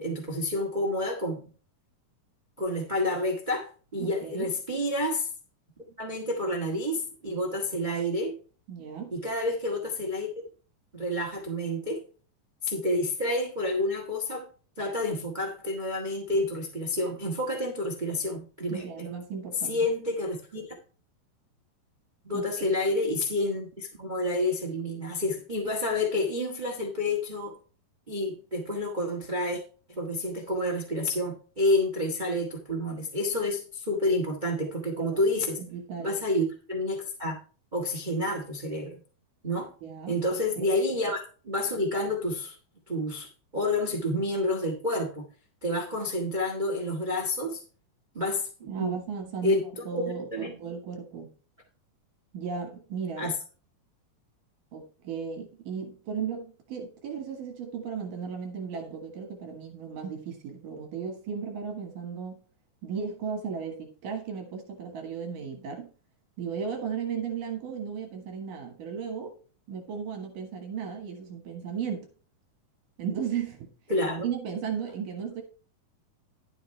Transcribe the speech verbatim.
en tu posición cómoda, con, con la espalda recta, y ya okay. respiras lentamente por la nariz y botas el aire. Yeah. Y cada vez que botas el aire, relaja tu mente. Si te distraes por alguna cosa, trata de enfocarte nuevamente en tu respiración. Enfócate en tu respiración primero. Okay, lo más importante. Siente que respiras, botas okay. el aire y sientes cómo el aire se elimina. Así es, y vas a ver que inflas el pecho y después lo contraes porque sientes cómo la respiración entra y sale de tus pulmones. Eso es súper importante porque, como tú dices, okay. vas a ayudar también a oxigenar tu cerebro, ¿no? Yeah. Entonces, okay. de ahí ya vas, vas ubicando tus, tus órganos y tus miembros del cuerpo. Te vas concentrando en los brazos, vas... Ah, vas avanzando eh, todo, todo, todo el cuerpo. Ya, mira. As ok. Y, por ejemplo, ¿qué, ¿qué ejercicios has hecho tú para mantener la mente en blanco? Que creo que para mí es lo más difícil. Pero como te digo, siempre paro pensando diez cosas a la vez. Y cada vez que me he puesto a tratar yo de meditar, digo, yo voy a poner mi mente en blanco y no voy a pensar en nada. Pero luego me pongo a no pensar en nada y eso es un pensamiento. Entonces, claro. Vine pensando en que no estoy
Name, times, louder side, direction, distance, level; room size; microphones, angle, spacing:
voice 1, 0.0-1.5 2.6-5.3 6.0-8.4 9.1-10.3 10.9-12.0 12.6-14.5 14.8-19.1 19.6-20.6 22.2-27.6 28.1-29.6 29.9-35.6 36.0-37.4 37.7-39.0 39.4-39.7 40.1-42.5 42.9-45.3 45.6-47.6 48.1-49.0 49.4-50.0 50.3-50.5 53.2-53.3 73.9-74.2, left 1 dB, 25° right, 1.0 m, -29 dB
voice 2, 4.0-4.4 8.7-9.1 18.7-19.8 22.3-22.4 35.0-35.3 35.7-36.2 39.8-40.2 40.6-40.7 48.7-51.3 52.3-53.3 54.7-62.4 62.8-65.9 66.4-69.4 69.7-72.1 73.0-73.7 74.1-75.4, right 6 dB, 75° right, 3.1 m, -35 dB
11.5 x 7.9 x 3.3 m
omnidirectional pair, 3.8 m